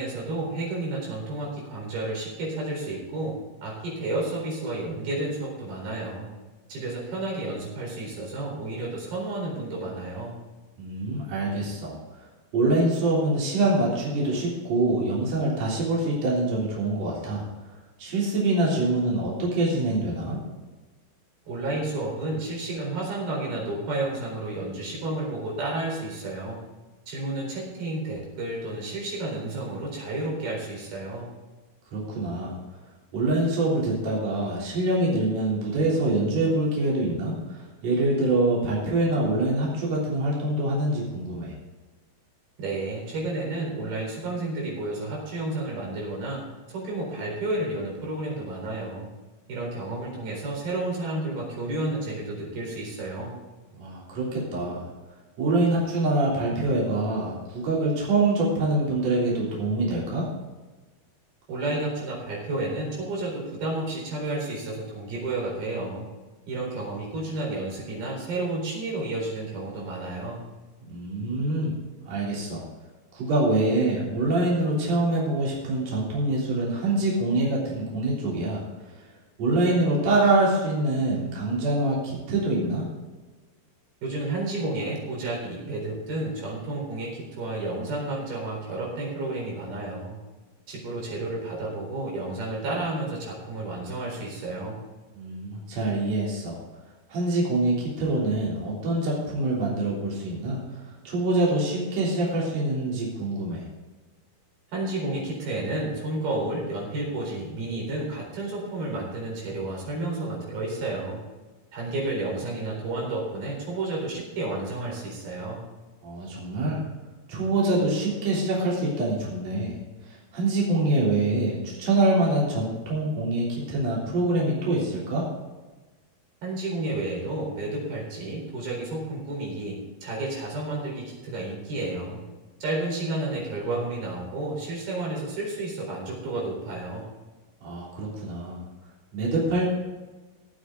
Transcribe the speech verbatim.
에서도 해금이나 전통악기 강좌를 쉽게 찾을 수 있고 악기 대여 서비스와 연계된 수업도 많아요. 집에서 편하게 연습할 수 있어서 오히려 더 선호하는 분도 많아요. 음, 알겠어. 온라인 수업은 시간 맞추기도 쉽고 영상을 다시 볼 수 있다는 점이 좋은 것 같아. 실습이나 질문은 어떻게 진행되나? 온라인 수업은 실시간 화상 강의나 녹화 영상으로 연주 시범을 보고 따라할 수 있어요. 질문은 채팅, 댓글 또는 실시간 음성으로 자유롭게 할 수 있어요. 그렇구나. 온라인 수업을 듣다가 실력이 늘면 무대에서 연주해 볼 기회도 있나? 예를 들어 발표회나 온라인 합주 같은 활동도 하는지 궁금해. 네, 최근에는 온라인 수강생들이 모여서 합주 영상을 만들거나 소규모 발표회를 여는 프로그램도 많아요. 이런 경험을 통해서 새로운 사람들과 교류하는 재미도 느낄 수 있어요. 와, 그렇겠다. 온라인 합주나 발표회가 국악을 처음 접하는 분들에게도 도움이 될까? 온라인 합주나 발표회는 초보자도 부담 없이 참여할 수 있어서 동기부여가 돼요. 이런 경험이 꾸준한 연습이나 새로운 취미로 이어지는 경우도 많아요. 음, 알겠어. 국악 외에 온라인으로 체험해보고 싶은 전통 예술은 한지 공예 같은 공예 쪽이야. 온라인으로 따라할 수 있는 강좌나 키트도 있나? 요즘 한지공예, 보자기, 배듭 등 전통 공예 키트와 영상 강좌와 결합된 프로그램이 많아요. 집으로 재료를 받아보고 영상을 따라하면서 작품을 완성할 수 있어요. 음, 잘 이해했어. 한지 공예 키트로는 어떤 작품을 만들어 볼 수 있나? 초보자도 쉽게 시작할 수 있는지 궁금해. 한지 공예 키트에는 손거울, 연필꽂이, 미니 등 같은 소품을 만드는 재료와 설명서가 들어있어요. 단계별 영상이나 도안 덕분에 초보자도 쉽게 완성할 수 있어요. 어, 정말? 초보자도 쉽게 시작할 수 있다니 좋네. 한지 공예 외에 추천할 만한 전통 공예 키트나 프로그램이 또 있을까? 한지공예 외에도 매듭팔찌, 도자기 소품 꾸미기, 자개 자석 만들기 키트가 인기예요. 짧은 시간 안에 결과물이 나오고 실생활에서 쓸 수 있어 만족도가 높아요. 아, 그렇구나. 매듭팔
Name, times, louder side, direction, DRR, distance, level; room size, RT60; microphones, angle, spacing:
voice 1, 0.0-6.3 6.7-10.4 21.5-26.6 27.1-31.3 42.6-49.1 49.5-53.4 61.5-66.1 66.5-70.4 84.0-90.1 90.7-94.8 104.7-111.2 111.7-115.7 126.4-132.2 132.6-137.1, right 2 dB, 80° right, -2 dB, 6.1 m, -31 dB
voice 2, 10.8-12.0 12.5-17.4 18.0-20.4 31.9-32.5 33.1-41.5 53.8-54.9 55.4-60.2 70.9-71.7 72.1-72.6 73.1-78.6 78.9-79.0 79.4-82.8 95.1-96.6 97.1-103.6 116.0-116.8 117.3-119.8 120.1-125.2 137.6-138.6 139.1-139.7, right 2 dB, 45° right, -5 dB, 4.5 m, -25 dB
17.0 x 9.4 x 3.9 m, 1.2 s
omnidirectional pair, 4.4 m